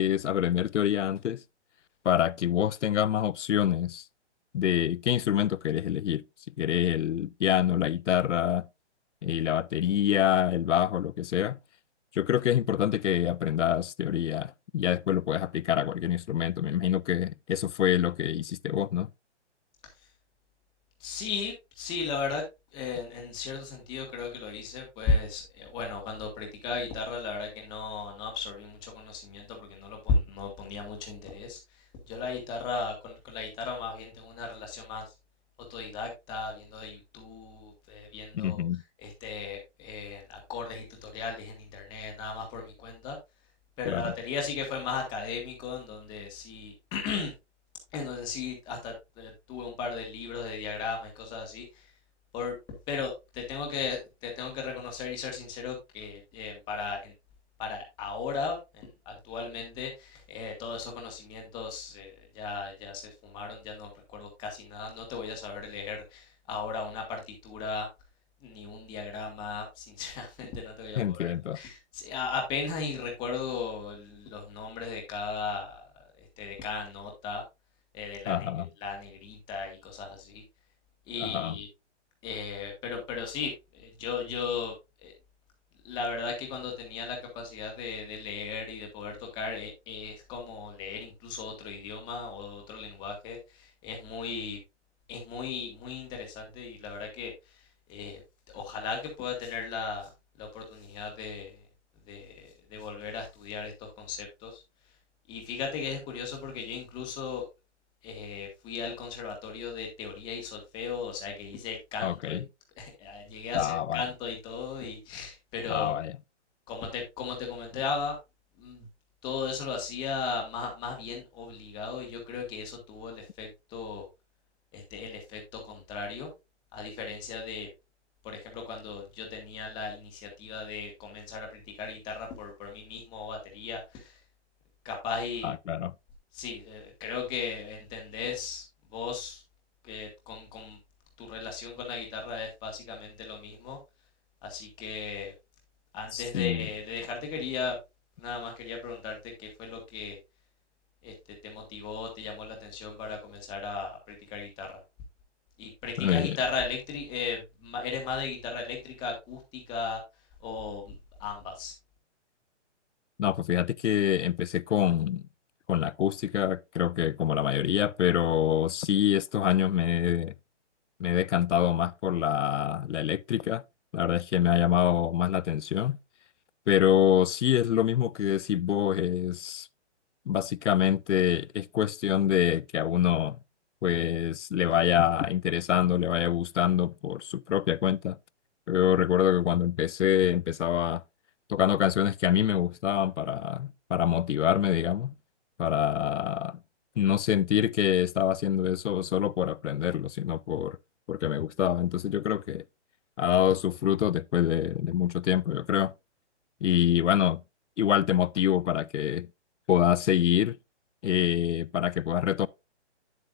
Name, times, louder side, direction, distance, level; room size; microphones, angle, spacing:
voice 1, 0.0-1.4 2.0-4.0 4.5-6.2 6.6-8.7 9.2-11.6 12.1-19.1 38.3-38.8 43.9-44.1 71.0-71.6 78.3-78.7 81.2-81.5 112.0-112.4 113.5-114.0 115.7-116.2 135.4-135.9 146.1-146.7 156.0-156.4 163.2-165.2 165.7-170.3 171.0-173.6 173.9-176.0 176.7-179.7 180.3-183.4 183.8-188.2 188.7-191.0 191.5-195.1 195.6-196.6 197.0-200.8 201.1-202.6 203.2-205.9 206.6-207.4 207.8-209.3 209.7-210.6 211.0-212.5, left 10 dB, 85° left, 0.5 m, -26 dB
voice 2, 21.0-22.4 22.7-31.6 32.1-35.1 35.6-38.6 39.0-43.2 43.8-47.3 47.9-51.8 52.3-52.5 52.9-57.1 57.6-67.9 68.4-75.8 76.2-77.4 77.9-78.5 78.8-80.4 81.1-81.7 82.2-84.7 85.0-85.1 85.8-94.6 95.1-97.3 97.9-98.2 98.5-100.1 100.4-101.6 102.1-104.6 105.3-107.4 108.0-112.4 112.8-115.9 116.7-118.2 118.6-118.9 119.2-124.1 124.7-126.3 126.7-127.7 128.2-134.2 134.8-135.5 136.3-138.6 138.9-139.4 139.8-140.8 141.2-143.8 144.4-145.3 145.9-147.8 148.2-150.2 151.0-151.1 151.4-154.7 155.6-160.0 160.4-161.7, left 5 dB, 15° left, 1.6 m, -36 dB
9.0 x 7.9 x 2.5 m
hypercardioid pair, 165°, 35 cm